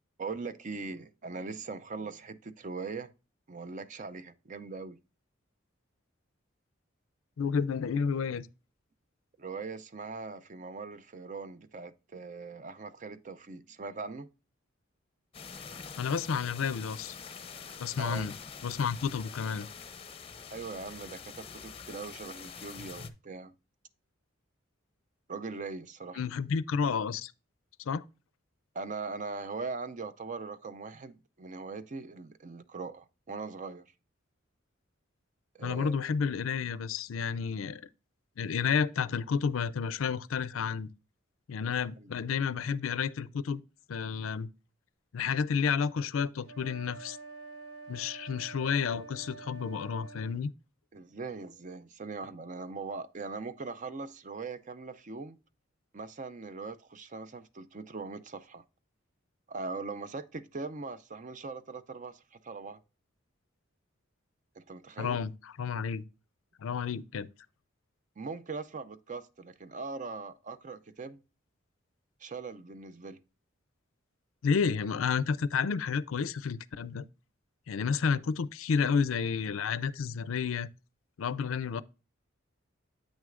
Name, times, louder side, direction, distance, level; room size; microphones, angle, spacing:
voice 1, 0.2-3.1 3.5-5.0 9.4-14.3 18.0-18.3 20.5-23.5 25.3-26.3 28.7-33.9 35.5-36.0 42.0-42.1 50.9-55.4 55.9-58.6 59.5-62.8 64.6-65.2 68.2-71.2 72.2-73.2, right 4 dB, 40° right, 0.5 m, -41 dB
voice 2, 7.4-8.5 16.0-17.2 17.8-18.3 18.6-19.7 26.2-27.3 27.9-28.0 35.6-37.8 38.4-40.9 41.5-43.6 43.9-44.5 45.1-47.2 47.9-50.5 65.0-65.3 65.6-66.0 66.6-67.3 74.4-77.1 77.7-80.7 81.2-81.8, left 6 dB, 85° left, 0.4 m, -31 dB
sound 1, 15.3-23.1, left 6 dB, 30° left, 0.6 m, -45 dB
sound 2, 46.4-50.4, right 4 dB, 90° right, 1.0 m, -47 dB
8.3 x 6.2 x 2.4 m
head